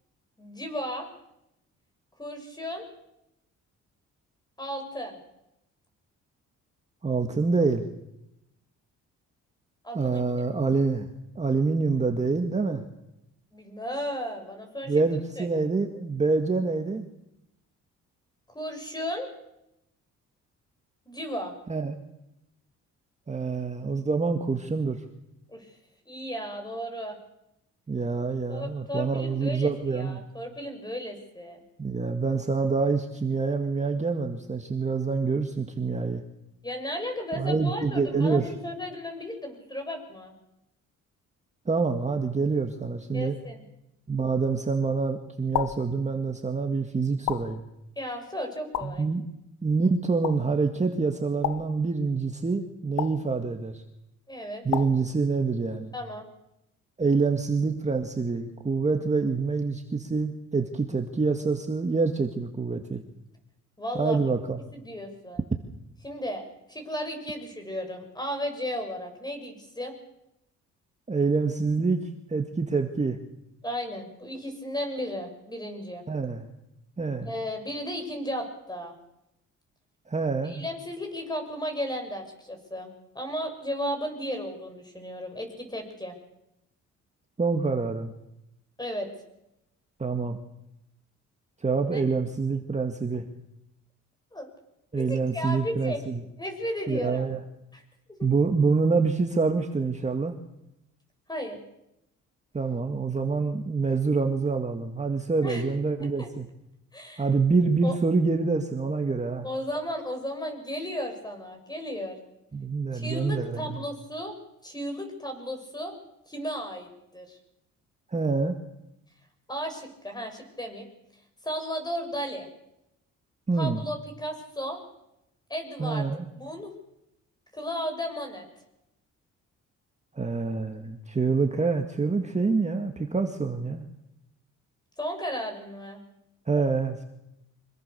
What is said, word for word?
civa, kurşun, altın. Altın değil. Ee, ali, alüminyum da değil, değil mi? Bilmem. Bana son Diğer şıkkını ikisi söyle. neydi? B C neydi? Kurşun, civa. He. Ee, o zaman kurşundur. Üf, iyi ya, doğru. Ya ya Tor bana torpilin uzun böylesi uzatmayalım. ya. Torpilin böylesi. Ya ben sana daha hiç kimyaya mimyaya gelmedim. Sen şimdi birazdan görürsün kimyayı. Ya ne alaka, ben sana puan Hadi verdim. Bana bunu geliyor. sorsaydın ben bilirdim, kusura bakma. Tamam hadi geliyor sana. Şimdi Gelsin. madem sen bana kimya sordun ben de sana bir fizik sorayım. Ya sor, çok kolay. N- Newton'un hareket yasalarından birincisi neyi ifade eder? Evet. Birincisi nedir yani? Tamam. Eylemsizlik prensibi, kuvvet ve ivme ilişkisi, etki tepki yasası, yerçekimi kuvveti. Hadi Vallahi bakalım. ikisi diyorsun. Şimdi şıkları ikiye düşürüyorum. A ve C olarak. Neydi ikisi? Eylemsizlik, etki tepki. Aynen. Bu ikisinden biri. Birinci. He, he, Ee, biri de ikinci hatta. he. Eylemsizlik ilk aklıma gelendi açıkçası. Ama cevabın diğer olduğunu düşünüyorum. Etki tepki. Son kararım. Evet. Tamam. Cevap Ne? eylemsizlik prensibi. Fizik ya, Eylemsizlik fizik. prensibi. Nefret ediyorum. Ya bu, burnuna bir şey sarmıştır inşallah. Hayır. Tamam, o zaman mezuramızı alalım. Hadi söyle, gönder gelsin. Hadi bir bir O, soru geridesin ona göre ha. o zaman o zaman geliyor sana. Geliyor. Gönder, gönder Çığlık hadi. tablosu, çığlık tablosu kime aittir? He, A şıkkı, ha şık demeyeyim. Salvador Dali, hmm, Pablo Picasso, he, Edvard Munch, Claude Monet. he. Çığlık he, çığlık şeyin ya, Picasso'nun ya. Son kararın mı? He,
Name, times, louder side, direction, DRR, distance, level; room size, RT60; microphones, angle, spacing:
voice 1, 0.4-1.1 2.2-2.9 4.6-5.2 9.8-10.5 13.5-15.0 15.4-15.6 18.5-19.3 21.1-21.5 25.5-25.7 26.1-27.2 28.5-31.6 36.6-40.3 43.1-43.6 48.0-49.1 54.3-54.6 55.9-56.3 63.8-64.2 64.7-65.4 66.0-66.4 66.7-69.9 73.6-76.0 77.2-78.9 80.4-86.1 88.8-89.1 91.9-92.0 94.3-94.5 94.9-96.0 96.4-97.3 97.7-97.8 98.2-98.3 101.3-101.6 105.4-105.6 106.0-106.3 106.9-107.3 107.8-108.0 109.4-112.2 112.9-114.4 114.6-116.0 116.3-117.4 119.5-120.9 121.4-122.5 123.6-124.8 125.5-126.1 126.3-126.7 127.5-128.5 135.0-136.0, equal, 15° left, 5 dB, 6.9 m, -34 dB
voice 2, 7.0-7.9 9.9-11.1 11.4-12.8 14.9-17.1 21.7-22.0 23.3-25.0 27.9-30.2 31.8-36.2 37.4-38.5 41.7-43.3 44.1-47.6 48.8-49.2 49.6-53.8 54.6-55.9 57.0-63.0 63.9-64.6 71.1-73.2 76.1-76.5 77.0-77.3 80.1-80.6 87.4-88.1 90.0-90.4 91.6-93.3 94.9-96.2 96.9-97.4 98.2-100.4 102.5-106.5 107.2-109.5 112.5-113.8 118.1-118.6 123.5-123.8 125.8-126.3 130.2-133.9 136.5-137.0, right 4 dB, 25° right, 5 dB, 2.0 m, -26 dB
sound 1, 45.5-45.9 47.3-47.7 48.7-49.1 50.2-50.5 51.4-51.8 53.0-53.3 54.7-55.1, left 13 dB, 90° left, 1.3 m, -32 dB
25.5 x 21.5 x 7.0 m, 0.86 s
cardioid pair, 90°, 30 cm